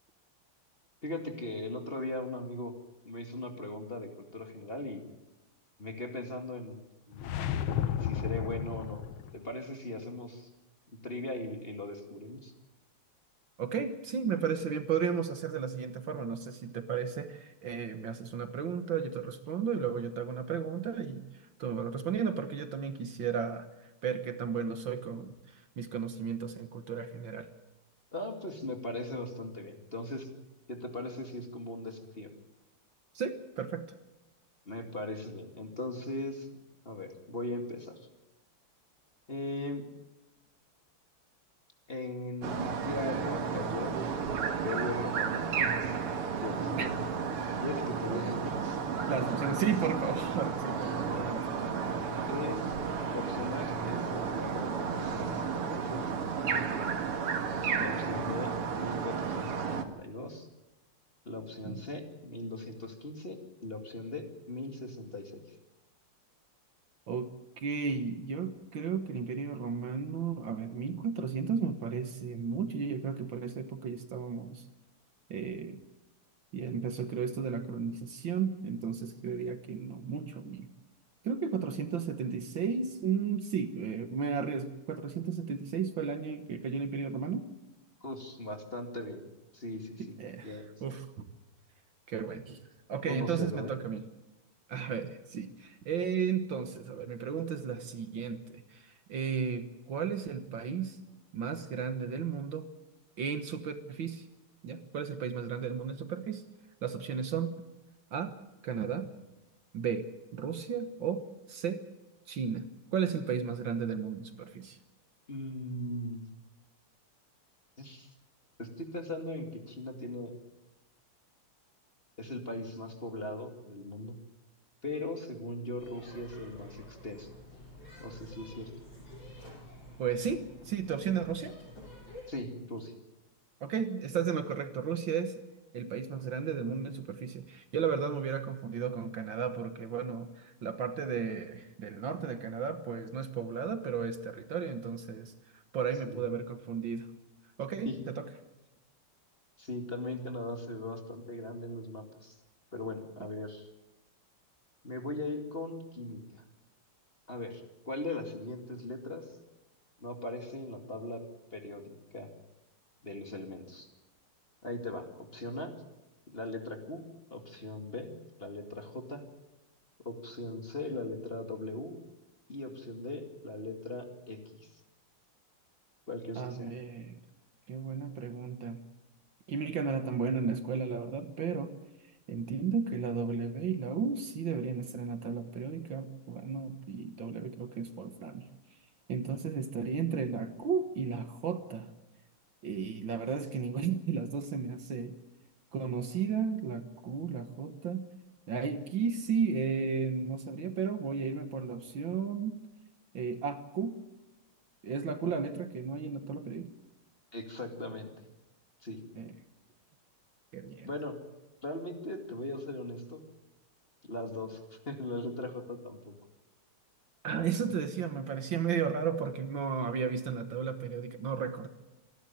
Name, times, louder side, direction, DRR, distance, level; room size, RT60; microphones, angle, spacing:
voice 1, 1.0-2.7 3.1-5.0 5.8-6.8 7.1-7.4 7.8-9.0 9.3-10.5 11.0-12.5 28.1-30.3 30.7-32.3 34.7-36.5 36.8-38.0 39.3-39.9 41.9-45.4 46.3-46.9 47.6-48.8 49.2-49.7 51.1-51.3 52.3-52.8 53.1-56.1 57.8-60.5 61.3-65.4 88.0-89.3 89.5-90.1 90.4-90.7 93.1-93.7 115.3-116.3 117.8-118.1 118.6-120.4 122.2-124.1 124.8-127.3 128.0-128.7 132.3-132.9 146.1-146.2 147.8-148.1 149.6-152.3 152.7-153.7 154.8-156.4 157.3-159.3 160.0-161.2 161.5-162.3 163.0-163.9 164.6-165.7 166.3-167.1 167.3-168.1 168.4-169.2 170.0-172.0 172.5-174.8 176.1-176.7 207.3-208.2 208.8-209.0 210.8-211.2 211.6-213.2 214.1-216.1, left 2 dB, 25° left, 4 dB, 2.4 m, -39 dB
sound 1, 7.1-9.4, left 9 dB, 75° left, 1.7 m, -33 dB
voice 2, 13.6-21.3 21.6-23.7 24.0-27.5 33.2-33.9 46.8-46.9 49.1-51.8 61.7-61.8 67.1-67.3 67.6-74.6 75.3-75.8 76.5-80.7 81.2-87.5 90.0-91.3 92.1-92.6 92.9-94.1 94.7-101.0 101.3-102.7 103.2-104.3 104.6-106.4 106.8-107.6 108.1-108.4 108.6-109.1 109.7-111.8 112.3-114.8 130.0-131.6 133.6-135.4 135.7-145.3 145.7-147.1 147.6-148.3 176.4-177.2 177.7-178.8 179.5-181.8 182.3-188.5 189.1-191.9 192.6-195.2 195.7-198.1 198.5-202.6 203.1-204.0 204.8-206.7 209.2-209.3 210.5-210.9 217.2-221.7, right 6 dB, 60° right, 9 dB, 2.0 m, -34 dB
sound 2, 42.4-59.8, right 6 dB, 85° right, 2.6 m, -33 dB
sound 3, 125.8-132.2, left 1 dB, 55° left, 6.6 m, -50 dB
27.0 x 11.5 x 9.3 m, 1.0 s
omnidirectional pair, 2.4 m